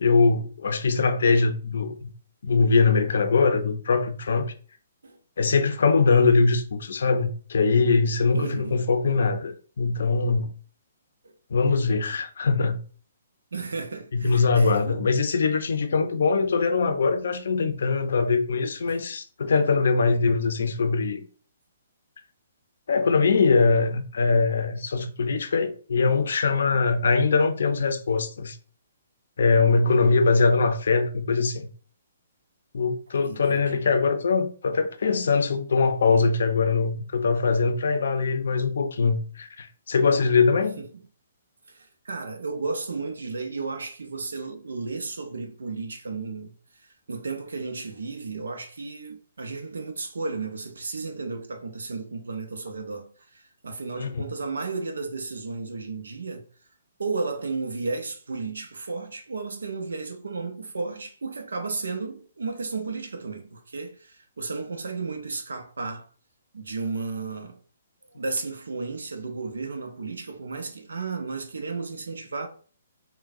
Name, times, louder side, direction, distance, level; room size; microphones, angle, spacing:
voice 1, 0.0-2.1 2.4-4.5 5.4-10.5 11.5-12.8 14.1-21.2 22.9-28.6 29.4-31.7 32.7-40.8 54.0-54.3, left 4 dB, 70° left, 0.5 m, -22 dB
voice 2, 8.3-8.8 13.5-15.0 18.9-19.0 29.9-30.2 33.2-33.8 40.8-40.9 41.7-56.5 57.0-66.1 66.5-67.6 68.1-72.5, right 4 dB, 80° right, 0.6 m, -33 dB
3.8 x 2.2 x 2.6 m
hypercardioid pair, 135°, 0 cm